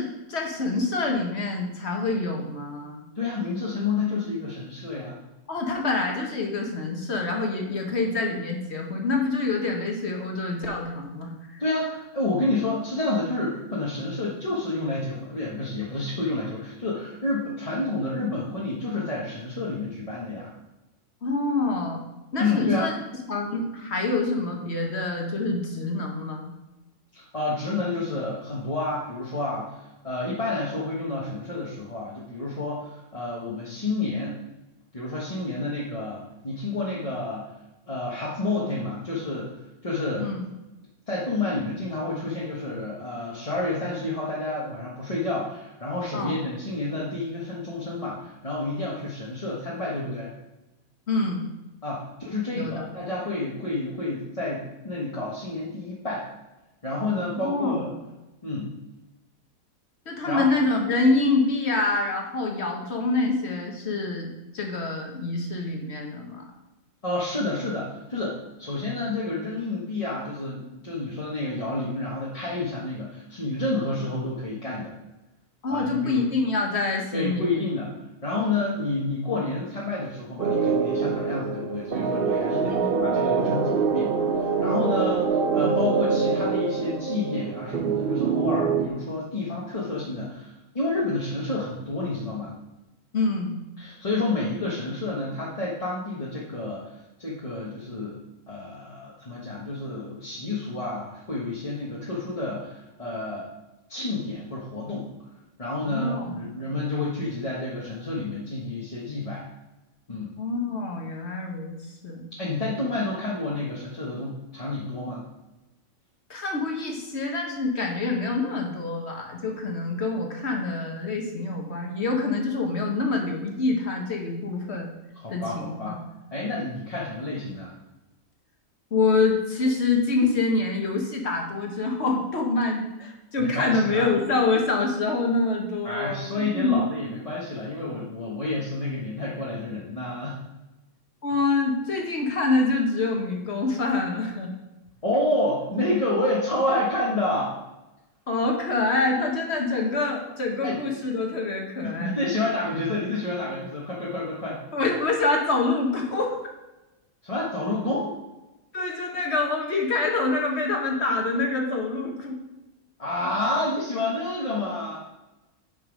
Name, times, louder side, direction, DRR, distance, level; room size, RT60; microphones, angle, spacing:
voice 1, 0.0-3.0 5.5-11.6 21.2-22.0 22.3-22.9 23.3-26.5 40.2-40.5 46.1-46.4 51.1-51.4 52.6-52.8 57.3-57.8 60.0-66.4 75.6-77.5 82.7-82.9 93.1-93.5 105.8-106.4 110.4-111.8 112.0-112.3 116.3-124.9 125.3-126.0 128.9-136.8 141.2-144.5 148.3-152.2 154.7-156.4 158.7-162.4, left 3 dB, 50° left, 1 dB, 1.6 m, -26 dB
voice 2, 3.1-5.2 11.6-20.5 22.4-22.9 27.1-34.4 34.9-37.5 37.9-39.5 39.8-40.3 41.1-50.3 51.8-56.3 56.8-57.9 58.4-58.7 60.2-60.5 67.0-74.9 75.7-76.2 77.1-77.9 78.2-92.5 93.8-98.2 98.5-103.5 103.9-105.1 105.6-109.4 110.1-110.3 112.4-115.2 125.2-126.0 126.3-127.7 133.4-134.2 135.8-140.4 145.0-147.6 150.6-150.8 151.8-154.6 157.2-158.1 163.0-165.1, left 2 dB, 25° left, -6 dB, 1.3 m, -29 dB
sound 1, 80.4-88.9, right 5 dB, 50° right, 0.8 m, -25 dB
7.4 x 5.4 x 5.2 m, 1.0 s
omnidirectional pair, 1.5 m